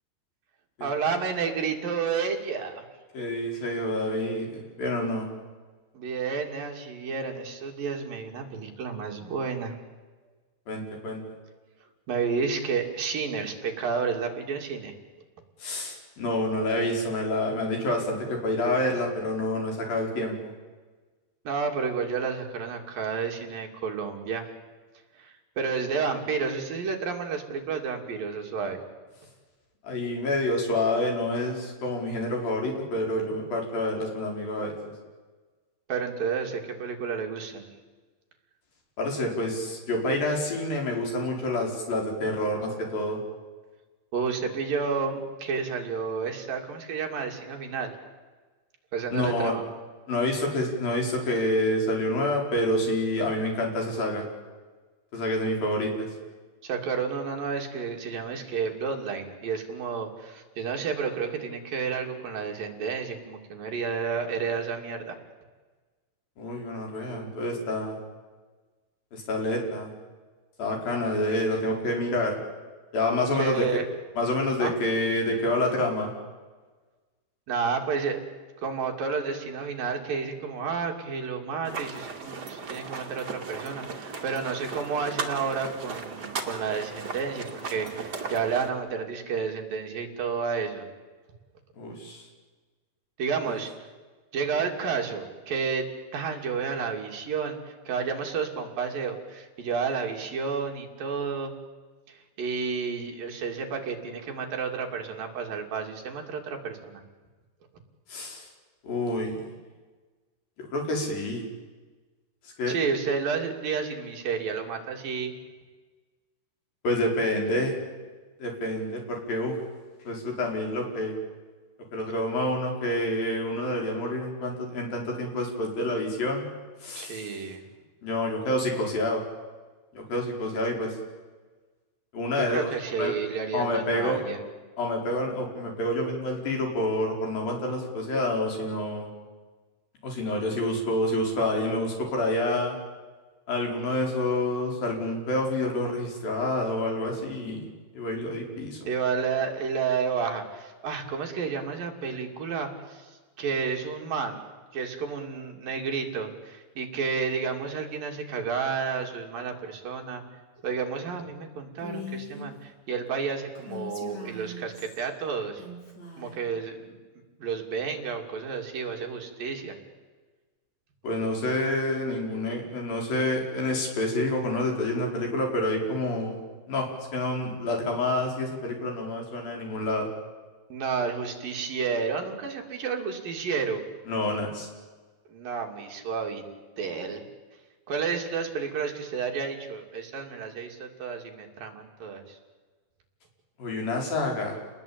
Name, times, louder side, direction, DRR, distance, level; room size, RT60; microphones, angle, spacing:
voice 1, 0.8-2.8 5.9-9.8 12.1-14.9 21.4-24.5 25.2-28.8 35.9-37.7 44.1-47.9 48.9-49.6 56.6-65.2 73.4-73.9 74.6-74.8 77.5-78.2 78.6-90.9 93.2-93.7 94.3-97.6 97.9-101.5 102.4-107.0 112.7-115.3 127.0-127.6 132.4-134.4 148.9-153.1 153.4-154.4 154.7-160.2 160.6-165.6 166.2-167.0 167.4-169.8 180.7-183.8 185.3-186.4 186.8-187.2 187.9-192.4, right 5 dB, 55° right, 2 dB, 4.1 m, -31 dB
voice 2, 3.1-5.3 10.7-11.2 15.6-20.5 29.8-34.9 39.0-43.2 49.1-49.6 50.1-54.2 55.1-56.1 66.4-68.0 69.1-69.9 70.6-72.4 72.9-73.7 74.2-76.1 91.8-92.2 108.1-108.5 108.8-109.4 110.6-111.5 112.6-112.8 116.8-117.7 118.4-119.6 120.0-121.2 121.9-126.5 126.8-127.3 128.0-129.2 129.9-131.0 132.1-132.7 133.0-133.1 133.5-134.2 134.8-139.1 140.0-142.8 143.5-147.7 147.9-148.9 171.0-176.4 176.7-180.1 184.1-184.7 193.6-194.6, left 1 dB, 50° left, 1 dB, 6.5 m, -28 dB
sound 1, 81.6-88.7, right 4 dB, 35° right, 1.6 m, -36 dB
Female speech woman speaking, 161.8-162.5 163.6-165.0 165.6-166.5, left 2 dB, 30° left, 4.5 m, -40 dB
29.5 x 20.5 x 8.8 m, 1.3 s
omnidirectional pair, 5.3 m